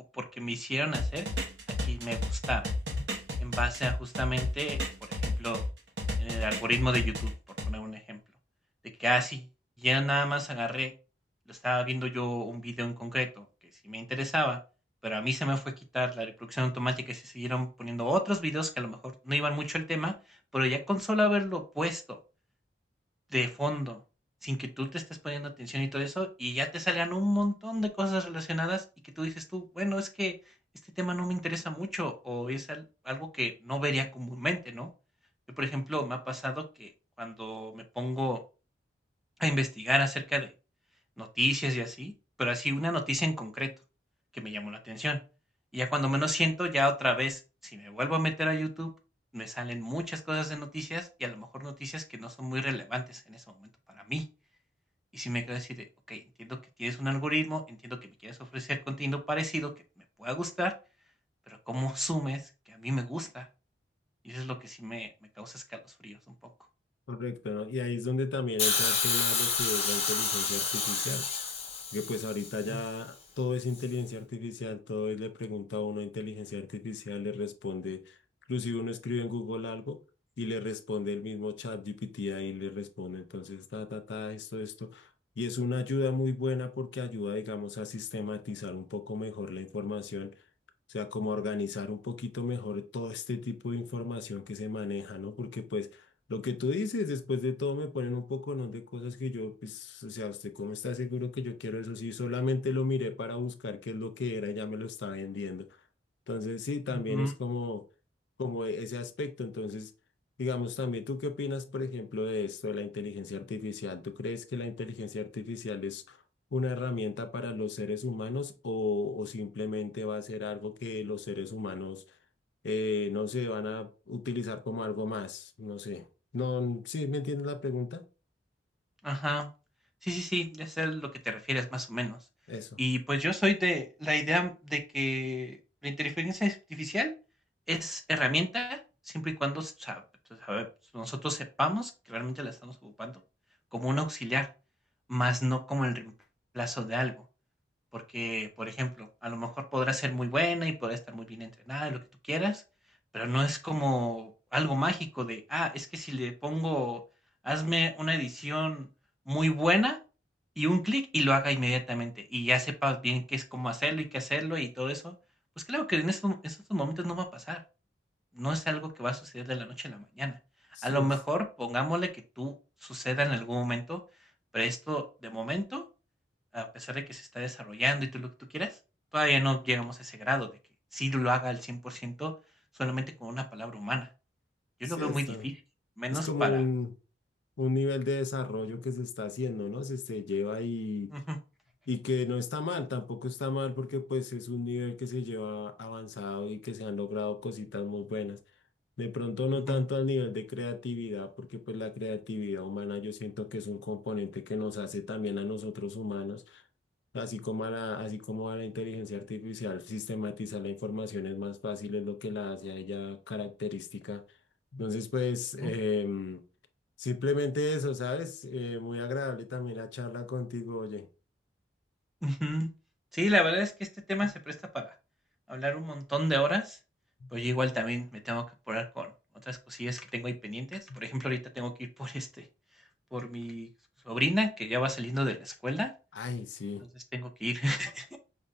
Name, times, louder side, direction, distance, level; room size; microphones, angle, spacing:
voice 1, 0.2-1.3 1.8-2.7 3.4-5.7 6.2-7.3 7.6-8.2 9.0-9.4 9.8-10.9 11.5-13.4 13.8-14.6 15.0-20.1 20.5-22.2 23.3-24.0 24.4-28.8 29.2-30.3 31.0-34.9 35.6-36.9 37.2-38.4 39.4-40.5 41.2-42.1 42.4-43.7 44.3-45.2 45.7-47.4 47.7-48.9 49.3-53.7 53.9-54.2 55.1-59.7 60.2-60.7 61.5-63.5 64.2-65.1 65.4-66.2 72.7-72.8 106.9-107.3 129.0-129.5 130.0-132.2 132.8-135.6 135.8-137.1 137.7-138.8 139.1-140.0 140.3-140.7 140.9-143.1 143.7-144.5 145.1-146.1 146.5-147.1 147.9-152.0 152.2-152.6 153.1-157.0 157.4-158.9 159.3-160.0 160.6-165.2 165.7-167.6 168.3-170.4 170.8-172.5 172.8-174.0 174.5-175.8 176.5-178.7 179.1-180.5 180.9-182.3 182.8-184.1 184.8-185.5 186.0-186.6 191.1-191.4 199.7-199.8 215.6-215.7 222.2-222.7 223.1-224.9 225.5-226.8 227.3-229.1 229.5-232.4 233.1-233.7 234.1-235.9 237.1-238.2, equal, ahead, 0.4 m, -31 dB
sound 1, 0.9-5.7 6.0-7.7, left 1 dB, 75° right, 0.9 m, -32 dB
voice 2, 67.1-71.3 71.9-78.1 78.5-80.0 80.4-85.1 85.4-90.3 90.9-105.7 106.3-107.8 108.4-109.9 110.4-116.2 116.5-122.0 122.6-126.1 126.3-128.0 132.5-132.8 170.8-171.1 184.8-185.5 186.1-186.9 187.6-191.1 191.9-198.4 199.0-206.6 207.1-214.2 214.7-216.4 217.0-221.1 227.2-227.3 230.9-231.0 236.1-236.8, left 4 dB, 75° left, 0.4 m, -34 dB
Hiss, 68.6-72.7 73.8-73.9, left 5 dB, 35° left, 0.9 m, -29 dB
5.2 x 2.5 x 2.2 m
head